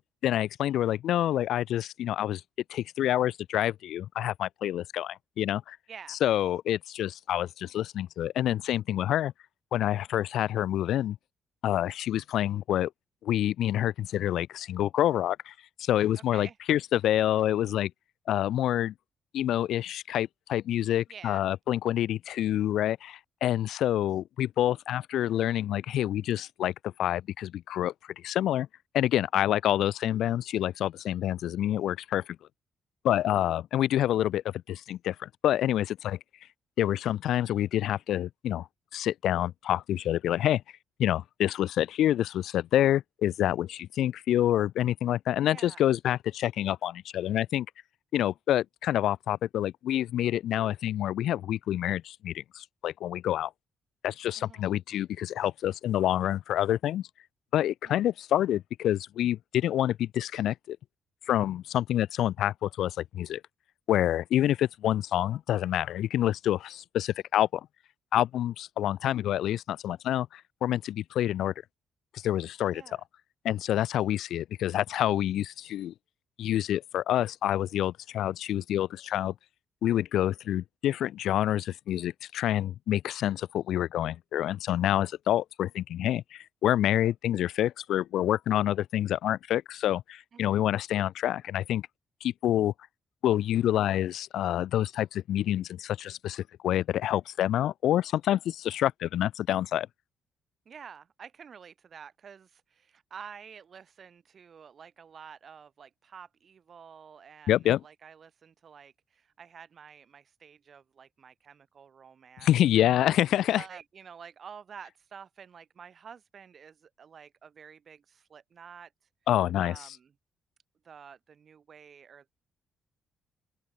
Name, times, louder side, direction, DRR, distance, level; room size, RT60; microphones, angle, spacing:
voice 1, 0.0-2.4 2.7-5.8 6.2-9.3 9.7-11.2 11.6-12.9 13.2-15.5 15.8-17.9 18.3-18.9 19.3-26.7 27.0-27.9 28.2-28.7 28.9-32.4 33.0-36.2 36.8-38.7 38.9-40.6 41.0-47.7 48.1-53.5 54.0-57.1 57.5-60.8 61.3-63.4 63.9-67.6 68.1-71.5 72.1-72.8 73.4-75.9 76.4-79.3 79.8-91.9 92.2-92.7 93.2-99.9 107.5-107.8 112.4-113.6 119.3-119.7, left 12 dB, 75° left, 0.3 m, -27 dB
voice 2, 5.9-6.2 16.1-16.6 21.1-21.4 29.3-29.6 45.4-45.9 54.4-54.6 57.8-58.1 72.7-73.0 90.3-90.6 100.7-107.6 107.8-112.5 112.8-112.9 113.5-118.9 119.6-120.1 120.8-122.3, right 7 dB, 50° right, 4.8 m, -49 dB
open air
cardioid pair, 90°, 0 cm